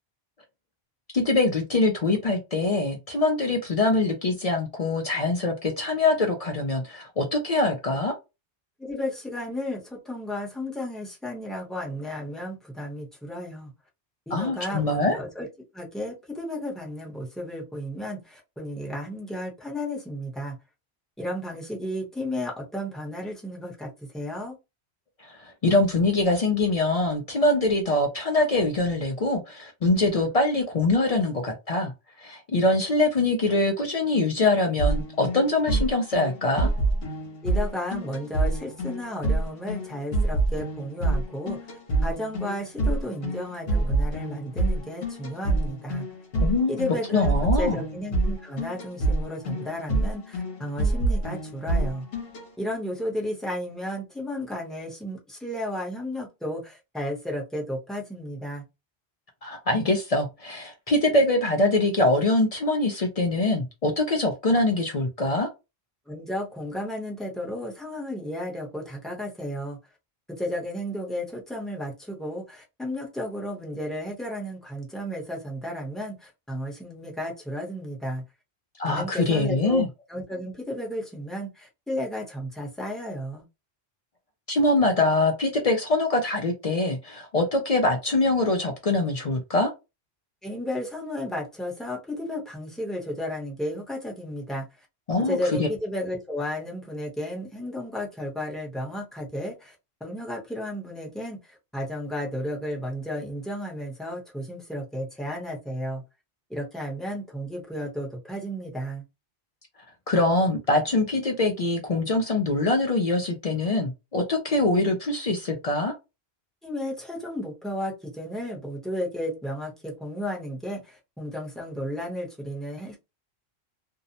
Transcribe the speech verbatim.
피드백 루틴을 도입할 때 팀원들이 부담을 느끼지 않고 자연스럽게 참여하도록 하려면 어떻게 해야 할까? 피드백 시간을 소통과 성장의 시간이라고 안내하면 부담이 줄어요. 아, 리더가 정말? 먼저 솔직하게 피드백을 받는 모습을 보이면 분위기가 한결 편안해집니다. 이런 방식이 팀에 어떤 변화를 주는 것 같으세요? 이런 분위기가 생기면 팀원들이 더 편하게 의견을 내고 문제도 빨리 공유하려는 것 같아. 이런 신뢰 분위기를 꾸준히 유지하려면 어떤 점을 신경 써야 할까? 리더가 먼저 실수나 어려움을 자연스럽게 공유하고 과정과 시도도 인정하는 문화를 만드는 게 중요합니다. 오, 피드백을 그렇구나. 구체적인 행동 변화 중심으로 전달하면 방어 심리가 줄어요. 이런 요소들이 쌓이면 팀원 간의 신- 신뢰와 협력도 자연스럽게 높아집니다. 알겠어. 피드백을 받아들이기 어려운 팀원이 있을 때는 어떻게 접근하는 게 좋을까? 먼저 공감하는 태도로 상황을 이해하려고 다가가세요. 구체적인 행동에 초점을 맞추고 협력적으로 문제를 해결하는 관점에서 전달하면 방어 심리가 줄어듭니다. 아, 작은 개선에도 그래. 긍정적인 피드백을 주면 신뢰가 점차 쌓여요. 팀원마다 피드백 선호가 다를 때 어떻게 맞춤형으로 접근하면 좋을까? 개인별 선호에 맞춰서 피드백 방식을 조절하는 게 효과적입니다. 어, 구체적인 그래. 피드백을 좋아하는 분에겐 행동과 결과를 명확하게, 격려가 필요한 분에겐 과정과 노력을 먼저 인정하면서 조심스럽게 제안하세요. 이렇게 하면 동기부여도 높아집니다. 그럼 맞춤 피드백이 공정성 논란으로 이어질 때는 어떻게 오해를 풀 수 있을까? 팀의 최종 목표와 기준을 모두에게 명확히 공유하는 게 공정성 논란을 줄이는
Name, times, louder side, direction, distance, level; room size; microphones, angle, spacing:
voice 1, 1.1-8.2 14.3-15.2 25.2-31.9 32.2-36.7 46.4-46.7 47.1-47.8 59.4-65.5 78.8-79.9 84.5-89.7 95.1-95.7 110.1-115.9, left 2 dB, 50° left, 0.4 m, -23 dB
voice 2, 8.8-13.7 14.3-15.5 15.7-20.6 21.2-24.6 37.4-41.6 42.0-46.0 46.7-52.1 52.6-58.6 66.1-69.8 70.3-78.2 78.9-79.8 80.1-83.4 90.4-94.6 95.2-99.7 100.0-106.0 106.5-109.0 116.6-123.0, left 1 dB, ahead, 0.7 m, -33 dB
sound 1, 34.8-52.5, right 2 dB, 70° left, 1.0 m, -27 dB
2.6 x 2.0 x 2.7 m
omnidirectional pair, 1.1 m